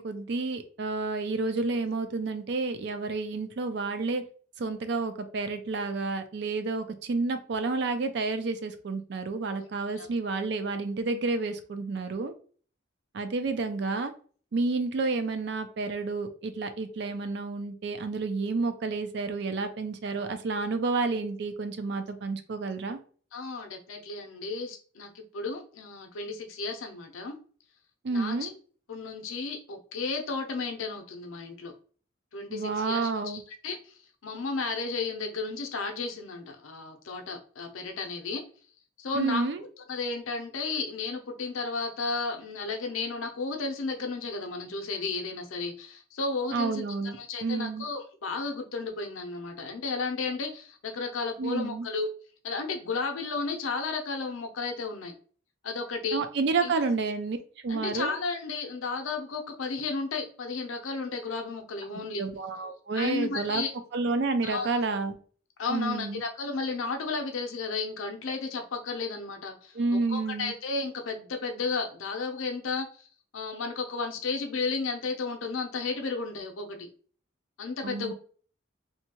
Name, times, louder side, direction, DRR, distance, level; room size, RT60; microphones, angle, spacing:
voice 1, 0.0-4.2 4.6-12.3 13.1-14.1 14.5-23.0 28.0-28.5 32.5-33.4 39.1-39.6 46.5-47.9 51.4-51.9 56.1-57.4 57.6-58.1 61.9-63.6 63.9-65.2 65.7-66.2 69.7-70.5 77.8-78.1, right 3 dB, 55° right, 8 dB, 0.4 m, -30 dB
voice 2, 23.3-27.4 28.1-28.5 28.9-31.7 32.3-38.4 39.0-39.5 39.8-46.8 47.1-52.1 52.4-55.1 55.6-56.2 56.6-56.7 57.7-62.2 62.9-63.7 64.4-64.8 65.6-72.9 73.3-76.9 77.6-78.1, left 4 dB, 85° left, 5 dB, 0.6 m, -33 dB
2.7 x 2.2 x 2.8 m, 0.43 s
head